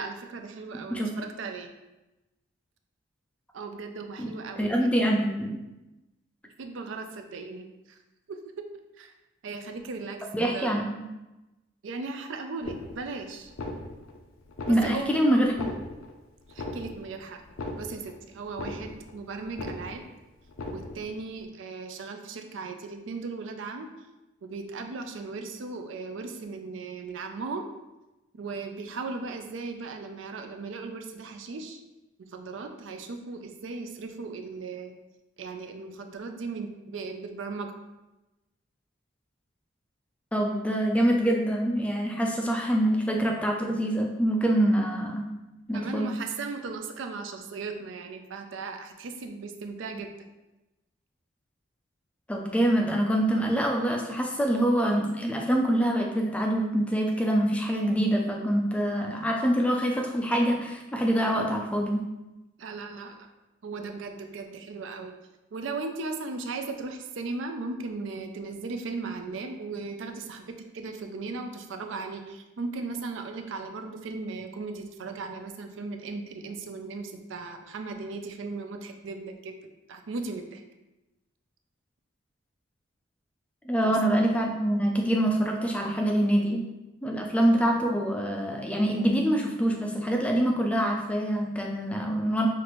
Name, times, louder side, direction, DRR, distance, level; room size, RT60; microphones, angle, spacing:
voice 1, 0.0-1.7 3.5-4.9 6.6-8.0 8.3-8.7 9.0-9.1 9.4-10.2 10.4-10.8 11.8-13.5 14.7-15.1 16.5-17.4 17.8-20.0 20.7-23.9 24.4-27.7 28.3-31.8 32.3-34.9 35.4-37.7 45.7-50.1 62.6-63.3 63.6-65.1 65.5-80.6 83.8-84.0, right 4 dB, 65° right, 5 dB, 0.4 m, -37 dB
voice 2, 4.6-5.6 10.3-11.0 14.7-15.7 40.3-45.3 45.7-46.1 52.3-62.1 83.6-86.6 87.0-92.5, right 1 dB, 5° left, 0 dB, 0.3 m, -25 dB
sound 1, 12.6-13.2 13.4-14.2 14.5-15.2 15.4-16.2 16.5-17.2 17.4-18.2 18.5-19.2 19.4-20.2 20.5-21.2, left 2 dB, 75° left, 0.5 m, -38 dB
5.8 x 2.5 x 3.0 m, 1.0 s
head